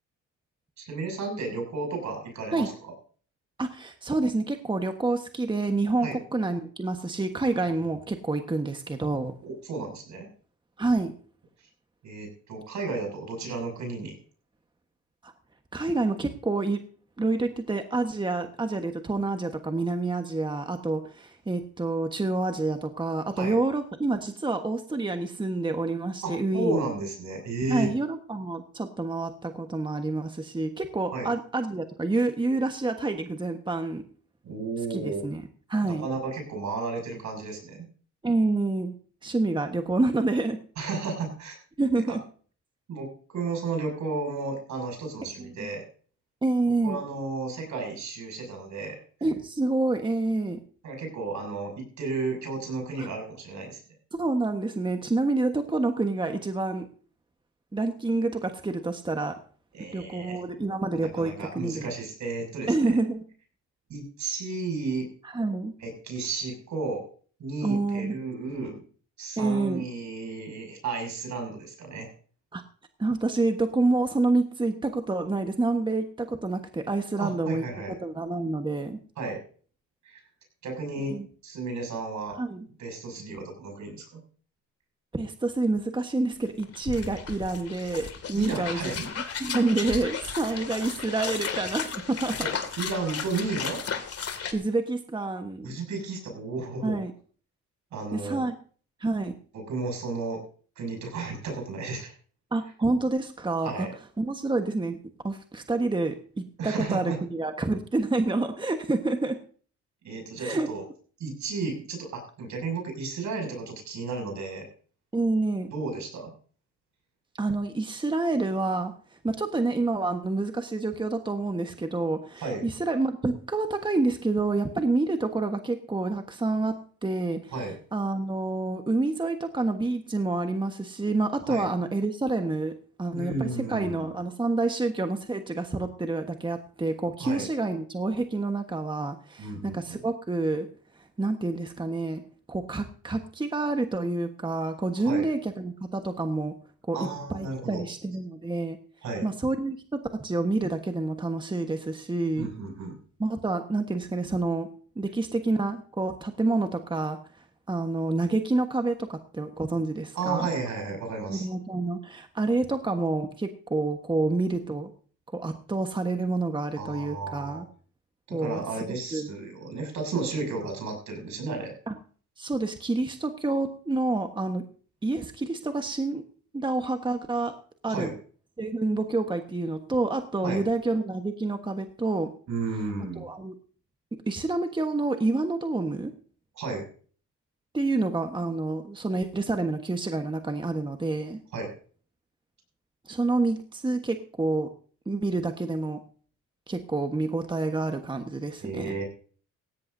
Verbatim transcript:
すみれさんって旅行とか行かれはい。ますか？あ、そうですね。結構旅行好きで、日本はい。国内も行きますし、海外も結構行くんですけど、お、そうなんですね。はい。えーっと、海外だとどちらの国に？海外も結構いろいろ行ってて、アジア、アジアで言うと東南アジアとか南アジア、あと、えっと、中央アジアとか、あとはい。ヨーロッパ、今実はオーストリアに住んでおりまして、あ、ウィそうなんーンに。ですね。はい、ヨーええ、ロッパもちょっと回ったこともありますし、結構はい。ア、アジアとかユー、ユーラシア大陸全般好きですおー。ね。はい。なかなか結構回られてる感じですね。えー、趣味が旅行なので。なんか、僕もその旅行も、あの、一つの趣味で、え僕はあー、の、世界一周してたので、え、すごい。えー、なんか結構、あの、行ってる共通の国があるかもしれないですね。そうなんですね。ちなみにどこの国が一番ランキングとかつけるとしたら、旅行で、今まで旅行行ったなかなか難しいで国で。す。えーっとですね。いちい、はい。メキシコ、にい、ペおー、ルー、えさんー、い、アイスランドですかね。あ、私、どこもそのみっつ行ったことないです。南米行ったことなくて、アイスラあ、はいンドも行ったはいはい。ことがないので。はい。逆に、えーすみれさんは、はい。ベストスリーはどこの国ですか？ベストスリー難しいんですけど、いちいがイランで、にいイラン、はい。がエジプトで、さんいがイスラエルかな。イランとにいがウズベキスタウン。ズベキスタン。おお。はい。で、あの、さん、はい。僕もその国とか行ったことないです。あ、本当ですか。はい。あ、面白いですね。お二人で行ったことある国が被ってないの。えっと、じゃあちょっと、いちい、ちょっと、あ、でも逆に僕、イスラエルとかちょっと気になるので、ええ、どうでした？あの、イスラエルは、まあ、ちょっとね、今はあの難しい状況だと思うんですけど、はい、イスラエル、まあ、物価は高いんですけど、やっぱり見るところが結構たくさんあって、はい、あの、海沿いとかのビーチもありますし、まあ、あとはい。はあのエルサレム、あうの、やっぱり世界の、あーん。の三大宗教の聖地が揃ってるだけあって、こう、旧はい。市街の城壁の中は、うんうんなんかすごく、なんていうんですかね、こう、か活気があるというか、こう、うん。はい。巡礼客の方とかも、こう、いっああ、ぱい来たりなるほど。してるので、まあ、はい。そういう人たちを見るだけでも楽しいですうんうし、んうん。まあ、あとは、なんていうんですかね、その、歴史的な、こう、建物とか、あの、嘆きの壁とかってご存知ですああ、はいか？はいはい、わかりま子す。供隊のあれとかも結構、こう、見ると、こう、圧倒されるものがあるというああ、か、こう、だからあれすですごく、よね。二つの宗教が集まってるんですよね、あれ。あ、そうです。キリスト教の、あの、イエス・キリストが死んだお墓があはい。る聖墳墓教会っていうのと、あとユはい。ダヤ教の嘆きの壁と、うーあとん。あのイスラム教の岩のドームはい。っていうのが、あの、そのエルサレムの旧市街の中にあるので、はい。そのみっつ結構見るだけでも結構見応えがある感じですね。え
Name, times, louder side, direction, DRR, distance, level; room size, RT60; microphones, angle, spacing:
voice 1, 0.8-2.9 6.0-6.2 9.4-10.3 12.0-14.2 23.3-23.6 26.2-27.9 31.1-31.3 34.4-35.3 35.8-37.8 40.8-41.6 42.1-42.2 42.9-45.8 46.8-49.3 50.8-53.8 59.7-60.4 60.9-63.0 63.9-65.1 65.8-67.0 67.4-68.8 69.2-72.1 77.2-78.0 79.2-79.4 80.0-80.2 80.6-81.2 81.4-82.4 82.8-84.2 88.3-89.1 92.4-92.5 92.8-93.8 95.6-97.0 97.9-98.4 99.7-100.4 100.7-102.1 103.6-103.9 106.6-107.2 110.0-110.8 111.2-114.6 115.7-116.3 122.4-122.6 127.5-127.8 131.5-131.7 133.1-134.1 137.2-137.5 139.4-140.0 145.0-145.3 146.9-147.8 149.0-149.3 152.4-153.0 160.1-161.5 166.8-167.6 168.3-171.7 177.9-178.1 180.4-180.6 182.5-183.3 186.5-186.8 191.5-191.7 198.6-199.0, right 3 dB, 70° right, 3 dB, 6.8 m, -33 dB
voice 2, 3.6-9.3 10.8-11.1 15.2-15.3 15.7-16.8 17.2-26.8 27.7-34.0 34.9-35.4 35.7-36.1 38.2-38.9 39.2-40.6 41.8-42.2 45.4-45.7 46.4-47.0 49.2-50.6 53.0-53.1 54.1-56.9 57.7-59.4 59.9-61.9 62.7-63.2 65.3-65.7 67.6-68.1 69.4-69.8 72.5-72.6 73.0-77.7 78.0-79.0 81.1-81.3 82.4-82.6 85.1-88.9 89.4-92.5 94.5-95.7 96.8-97.1 98.1-98.5 99.0-99.3 102.5-103.9 104.2-109.4 110.4-110.7 115.1-115.7 117.4-118.9 119.2-127.5 127.9-140.7 141.2-142.2 142.5-146.6 146.9-148.8 149.2-152.5 153.2-154.7 155.0-157.2 157.7-160.5 161.3-164.9 165.3-167.6 168.3-168.6 168.9-169.3 171.9-172.0 172.4-174.6 175.0-176.2 176.5-177.5 177.8-178.1 178.6-182.3 183.2-183.5 184.3-186.1 187.7-191.4 193.1-194.7 195.1-196.0 196.7-199.0, right 2 dB, 15° right, 6 dB, 1.3 m, -28 dB
sound 1, 86.3-86.4 86.6-94.5, left 6 dB, 50° left, 2.4 m, -34 dB
17.0 x 16.0 x 2.7 m, 0.43 s
cardioid pair, 90°, 30 cm